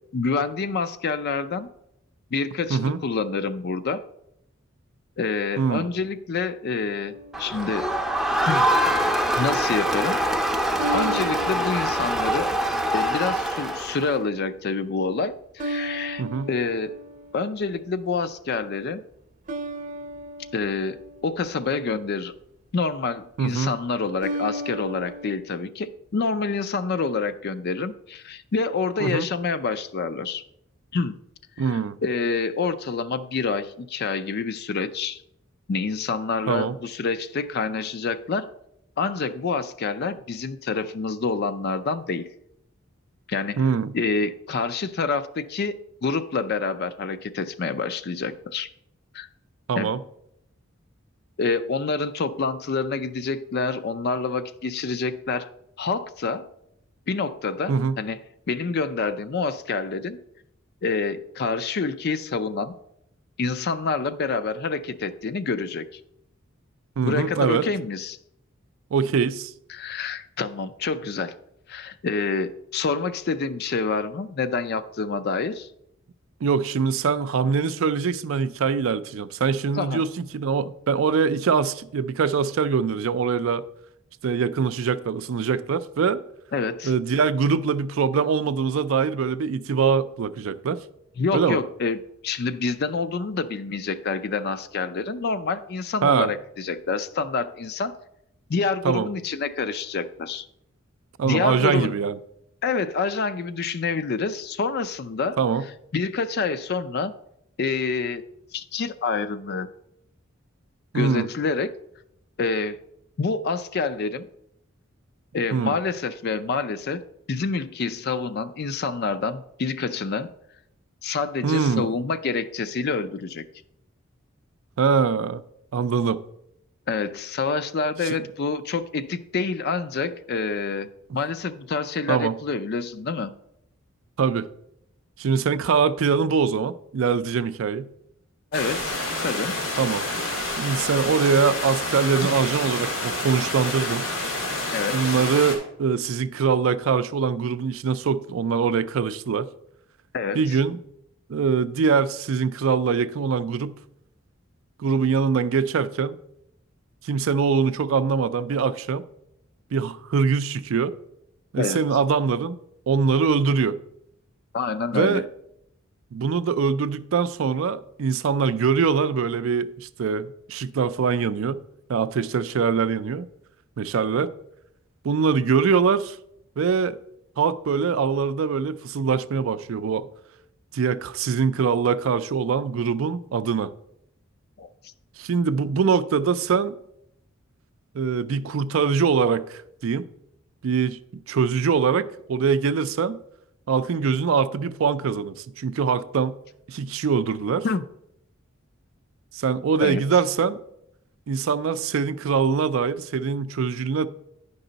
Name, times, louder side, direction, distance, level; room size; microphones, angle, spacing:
voice 1, 0.1-1.7 2.3-4.0 5.2-7.9 8.5-8.6 9.4-10.2 10.9-12.5 12.9-16.9 17.3-19.0 20.5-22.3 22.7-30.4 30.9-31.2 31.6-35.2 35.7-38.5 39.0-42.3 43.3-43.7 43.9-48.7 49.1-49.3 49.8-49.9 51.4-55.5 55.8-56.5 57.1-58.2 58.5-60.2 60.8-62.7 63.4-66.0 67.0-68.2 69.7-71.3 71.7-75.7 79.7-80.0 86.5-86.9 91.2-98.0 98.5-100.5 101.2-101.9 102.6-105.4 105.9-107.1 107.6-108.2 108.5-109.7 110.9-111.7 112.4-112.8 113.2-114.3 115.3-117.0 117.3-120.3 121.0-123.4 126.9-133.3 138.5-139.6 142.2-142.3 144.7-145.2 150.1-150.6 161.6-161.8 164.5-165.2 174.2-174.3 184.6-184.7 197.6-197.8 199.8-200.0, left 4 dB, 55° left, 0.4 m, -27 dB
voice 2, 5.6-5.9 16.2-16.5 23.4-23.7 29.0-29.3 31.6-32.0 36.5-36.8 43.6-43.9 49.7-50.0 57.7-57.9 67.0-67.7 68.9-69.5 76.4-83.6 84.2-86.2 86.8-90.8 91.3-91.6 96.0-96.3 98.8-99.1 101.2-102.2 105.4-105.6 110.9-111.3 115.5-115.8 121.4-121.9 124.8-125.4 125.7-126.2 128.1-128.2 132.1-132.4 134.2-134.5 135.2-137.9 139.8-140.0 140.5-144.1 144.9-149.5 150.3-150.8 151.3-153.8 154.8-156.2 157.0-159.0 159.7-160.9 161.5-162.6 162.9-163.8 164.9-165.3 166.1-171.6 171.9-173.3 173.8-174.3 175.0-176.2 176.6-177.0 177.4-180.1 180.7-183.7 185.2-186.8 187.9-190.1 190.6-191.0 191.3-193.2 193.7-196.4 196.7-197.7 199.3-200.6 201.3-204.1, right 6 dB, 80° right, 0.4 m, -23 dB
sound 1, 7.0-7.8 10.8-12.8 13.4-13.9 15.6-17.6 19.5-21.9 24.2-25.3, right 1 dB, 40° right, 0.7 m, -34 dB
Crowd, 7.3-14.2, right 1 dB, ahead, 0.5 m, -24 dB
sound 2, 138.5-145.6, left 2 dB, 90° left, 2.1 m, -28 dB
10.0 x 5.4 x 3.9 m
head